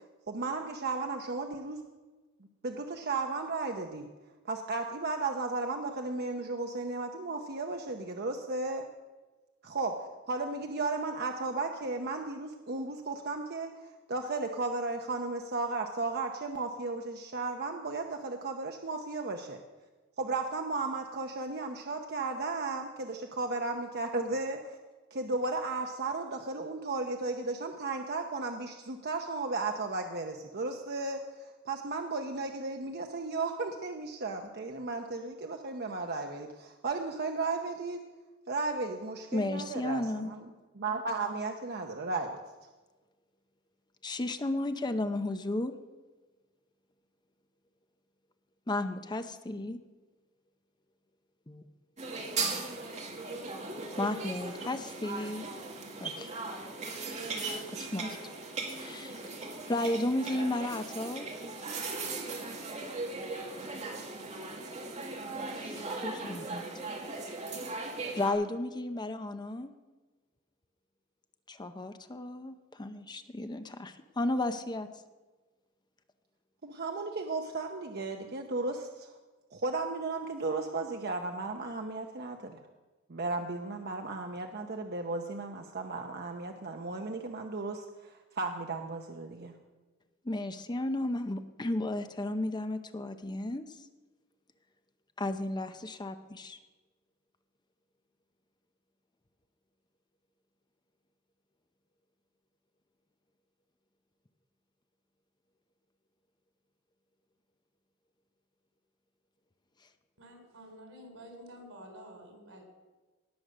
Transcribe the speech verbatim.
خب منم که شهروندم، شما دیروز به دو تا شهروند رای دادی، پس قطعی باید از نظر من داخل مهرنوش و حسین نعمتی مافیا باشه دیگه، درسته؟ خب حالا میگید یار من عطابکه. من دیروز اون روز گفتم که داخل کاورای خانم ساغر ساغر چه مافیا باشه شهروند باید داخل کاوراش مافیا باشه. خب رفتم محمد کاشانی هم شاد کردم که داشته کاورم میکرده که دوباره عرصه رو داخل اون تارگت هایی که داشتم تنگتر کنم، بیشتر زودتر شما به عطابک برسید، درسته؟ پس من با اینایی که دارید میگید اصلا یار نمیشم، غیر منطقی که بخواید به من رای بدید. ولی میخواید رای بدید رای بدید، مشکلی نداره، من اهمیتی نداره، رای بدید. شش تا ماه کلام حضور. محمود هستی؟ محمود هستی؟ اسمارت. رای دو میزنیم برای عطا. رای دو میگیریم برای آنا. چهار تا پنج تا یه دونه تأخیر. آنا وصیت. خب همونی که گفتم دیگه دیگه درست خودم میدونم که درست بازی کردم، برام اهمیتی نداره، برم بیرونم برام اهمیت نداره، به بازیم هم اصلا برام اهمیت نداره، مهم اینه که من درست فهمیدم بازی رو دیگه. مرسی آنا، من با احترام میدم تو آدینس. از این لحظه شب میشه. من آنا رو این باید میدم بالا، این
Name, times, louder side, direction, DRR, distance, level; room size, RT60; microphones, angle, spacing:
voice 1, 0.3-1.8 2.6-4.1 4.5-8.8 9.6-10.0 10.3-13.7 14.1-19.6 20.2-24.8 25.1-38.0 38.5-40.4 40.7-42.4 76.6-79.1 79.5-82.6 83.1-89.5, right 3 dB, 50° right, 3 dB, 0.8 m, -35 dB
voice 2, 39.3-40.3 44.0-45.8 48.7-49.8 51.5-51.6 54.0-55.4 56.0-56.3 57.7-58.2 58.7-59.2 59.7-61.3 65.4-66.7 67.5-67.6 68.1-69.7 71.5-74.9 90.2-93.9 95.2-96.6, left 1 dB, 20° left, 9 dB, 0.7 m, -34 dB
sound 1, 52.0-68.3, right 3 dB, 35° right, 1.9 m, -38 dB
voice 3, 110.2-112.6, equal, 85° right, 2 dB, 4.0 m, -50 dB
18.5 x 6.5 x 6.5 m, 1.2 s
head